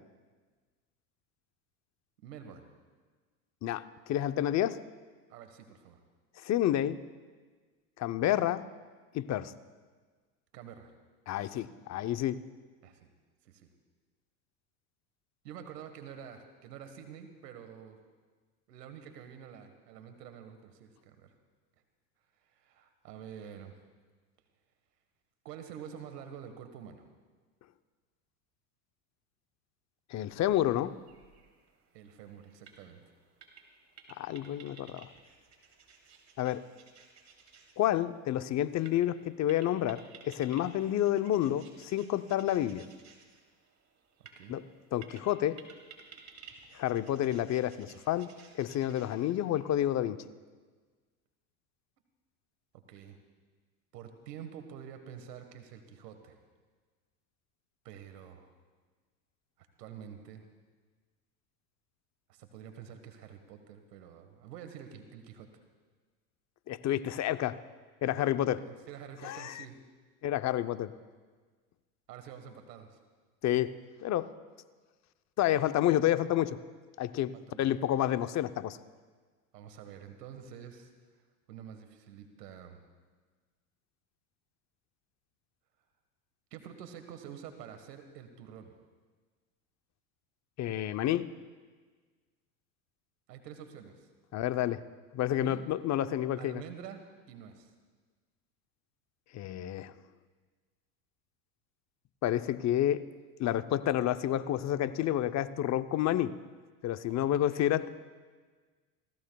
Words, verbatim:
Melbourne. No. ¿Quieres alternativas? A ver, sí, por favor. Sydney, Canberra y Perth. Canberra. Ahí sí, ahí sí. Ah, sí, sí, sí. Yo me acordaba que no era, que no era Sydney, pero la única que me vino a la, a la mente era Melbourne, pero sí es Canberra. A ver. ¿Cuál es el hueso más largo del cuerpo humano? El fémur, ¿no? El fémur, exactamente. Ay, pues me acordaba. A ver, ¿cuál de los siguientes libros que te voy a nombrar es el más vendido del mundo sin contar la Biblia? Okay. ¿No? Don Quijote, Harry Potter y la Piedra Filosofal, El Señor de los Anillos o El Código Da Vinci. Ok. Por tiempo podría pensar que es el Quijote, pero actualmente hasta podría pensar que es Harry Potter, pero voy a decir el, el Quijote. Estuviste cerca, era Harry Potter. Era Harry Potter, sí. Era Harry Potter. Ahora sí vamos empatados. Sí, pero todavía falta mucho, todavía falta mucho. Hay que ponerle un poco más de emoción a esta cosa. Vamos a ver, entonces, una más dificilita. ¿Qué fruto seco se usa para hacer el turrón? Eh, maní. Hay tres opciones. A ver, dale. Parece que no, no, no lo hacen igual que ellos. Almendra y nuez. Eh, parece que la respuesta no lo hace igual como se hace acá en Chile, porque acá es turrón con maní. Pero si no me consideras...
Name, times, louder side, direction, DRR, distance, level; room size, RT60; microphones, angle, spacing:
voice 1, 2.2-2.7 5.3-6.0 10.5-11.0 12.8-13.1 13.4-13.7 15.4-18.0 18.7-21.3 22.4-23.8 25.4-27.0 31.9-33.1 44.2-44.6 52.7-53.2 53.9-56.4 57.8-58.5 59.6-60.4 62.3-65.6 68.6-69.8 72.1-73.0 77.3-78.0 79.5-80.9 81.5-82.8 86.5-88.7 93.3-94.1 95.3-95.7 96.4-97.7 107.1-107.7, right 8 dB, 85° right, 7 dB, 1.6 m, -48 dB
voice 2, 3.6-4.8 6.4-7.0 8.0-8.6 9.1-9.5 11.3-12.4 30.1-30.9 34.2-35.1 36.4-36.6 37.8-42.9 44.5-44.6 44.9-45.6 46.7-48.3 48.6-50.2 66.7-67.6 68.0-68.6 69.2-69.6 70.2-70.9 73.4-73.7 74.0-74.3 75.4-76.6 77.0-78.8 90.6-91.3 94.3-94.8 95.1-96.6 99.3-99.9 102.2-103.0 103.4-106.4 106.8-107.9, left 12 dB, 35° left, 12 dB, 0.7 m, -29 dB
sound 1, 30.2-49.7, right 5 dB, 35° right, 3.1 m, -57 dB
27.0 x 17.0 x 2.3 m, 1.4 s
hypercardioid pair, 95°, 47 cm